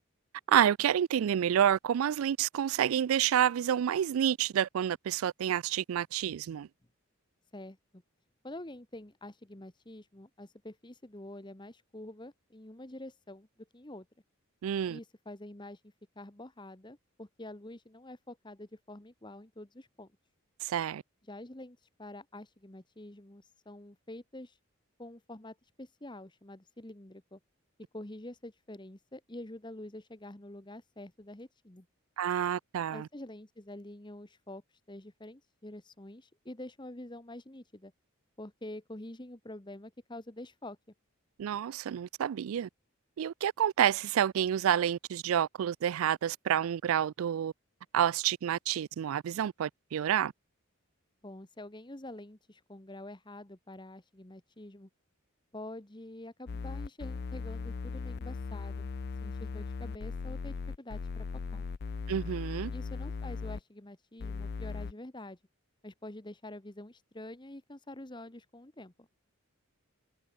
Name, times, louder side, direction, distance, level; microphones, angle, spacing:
voice 1, 0.5-6.7 14.6-15.0 20.6-21.0 32.2-33.1 41.4-42.7 43.2-47.5 47.9-50.3 62.1-62.7, right 9 dB, 75° right, 0.3 m, -29 dB
voice 2, 7.5-8.0 8.4-14.1 14.9-15.8 16.1-20.1 21.3-24.5 25.0-27.4 27.9-31.9 32.9-34.6 34.9-37.9 38.4-40.8 51.2-54.9 55.5-58.9 59.2-61.3 61.5-61.6 62.7-65.4 65.8-69.1, left 1 dB, 20° left, 1.3 m, -47 dB
sound 1, 56.5-63.6 64.2-64.9, left 5 dB, 50° left, 0.4 m, -38 dB
head